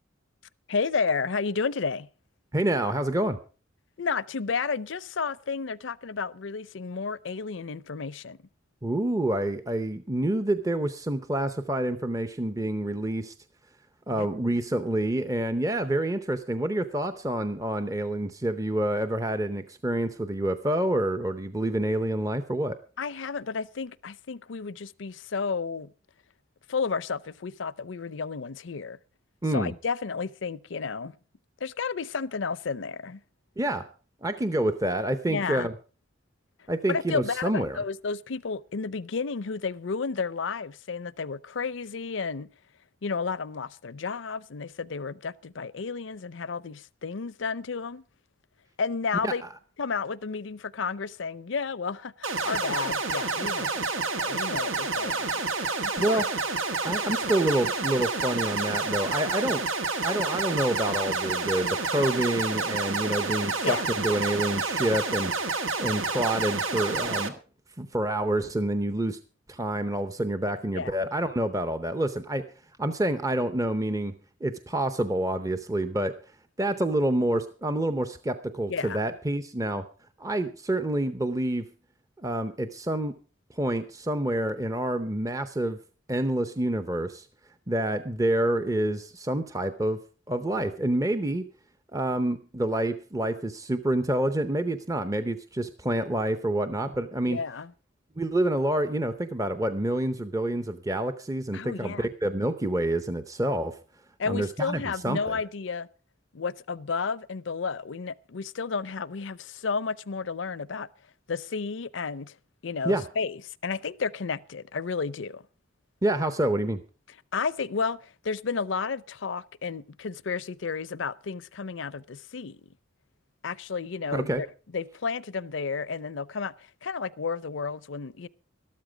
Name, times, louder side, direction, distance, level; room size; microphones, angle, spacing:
voice 1, 0.7-2.1 4.0-8.4 14.1-14.6 23.0-25.9 26.7-29.0 29.5-31.2 31.6-33.2 35.3-35.7 36.9-42.5 43.0-48.0 48.8-49.4 49.8-55.4 55.8-56.2 63.6-63.9 70.7-71.0 78.7-79.0 97.2-97.7 101.5-102.1 104.2-105.9 106.3-110.9 111.3-112.3 112.6-115.4 117.3-122.7 123.4-124.5 124.7-128.3, left 5 dB, 70° left, 0.6 m, -32 dB
voice 2, 2.5-3.4 8.8-13.3 14.1-22.8 29.4-29.7 33.6-33.9 34.2-35.7 36.7-37.8 49.2-49.3 56.0-56.3 56.8-59.6 60.0-63.8 64.0-65.3 65.8-67.4 67.8-69.2 69.5-72.5 72.8-74.1 74.4-76.2 76.6-79.8 80.2-81.7 82.2-83.1 83.6-85.8 86.1-87.3 87.7-90.0 90.3-91.5 91.9-97.4 98.2-103.8 104.2-105.4 112.8-113.0 116.0-116.8 124.1-124.4, right 1 dB, 15° right, 0.7 m, -27 dB
sound 1, 52.2-67.3, right 3 dB, 85° right, 1.6 m, -29 dB
13.0 x 13.0 x 5.0 m
head